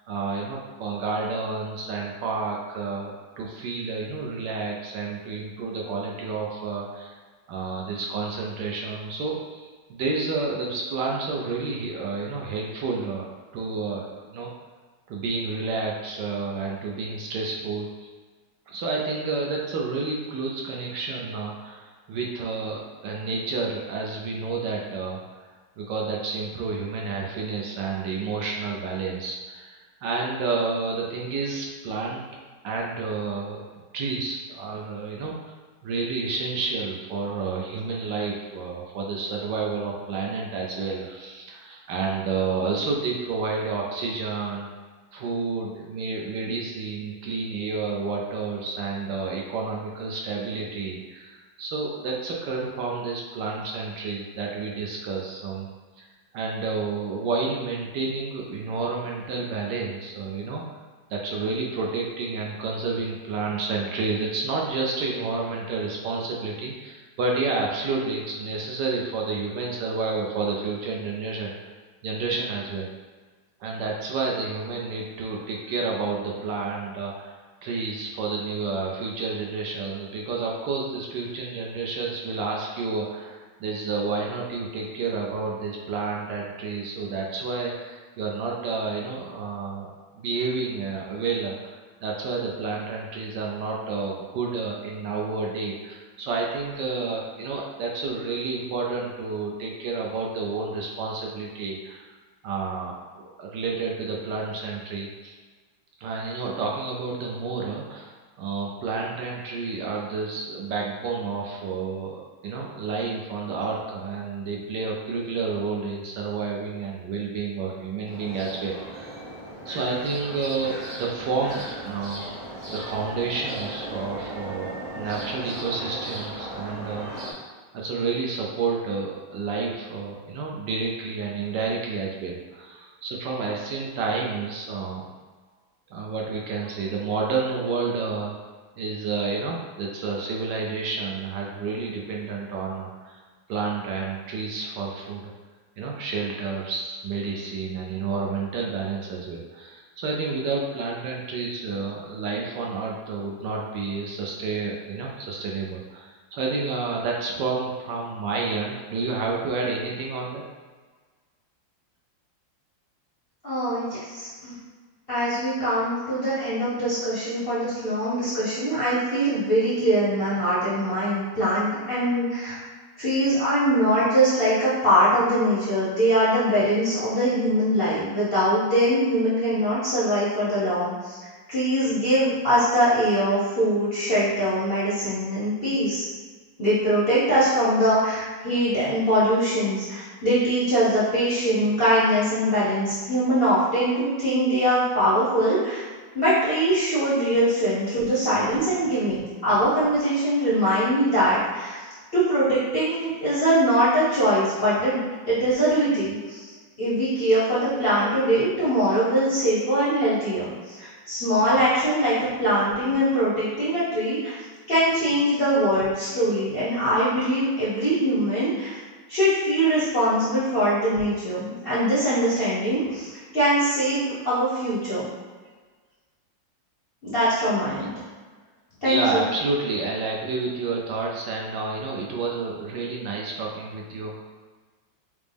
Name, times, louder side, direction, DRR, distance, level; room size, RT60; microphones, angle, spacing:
voice 1, 0.1-7.2 7.5-13.3 13.5-14.5 15.1-18.1 18.7-25.5 25.8-32.3 32.6-35.3 35.8-44.7 45.1-55.7 56.0-56.1 56.3-60.6 61.1-71.5 72.0-72.9 73.6-89.9 90.2-102.1 102.4-105.4 106.0-119.2 119.7-122.3 122.7-127.4 127.7-135.1 135.9-138.4 138.8-143.2 143.5-145.3 145.8-160.4 198.5-199.3 204.8-204.9 215.1-215.2 228.8-234.2, right 4 dB, 75° right, -1 dB, 1.1 m, -30 dB
sound 1, 118.1-127.3, right 1 dB, 55° right, 0.3 m, -36 dB
voice 2, 163.4-164.5 165.1-172.5 173.0-181.2 181.5-186.0 186.6-195.8 196.1-201.8 202.1-206.5 206.8-214.4 214.7-218.7 219.1-225.1 227.0-227.9 228.8-229.3, right 1 dB, 50° left, -10 dB, 0.7 m, -22 dB
5.0 x 2.0 x 3.3 m, 1.4 s
omnidirectional pair, 2.1 m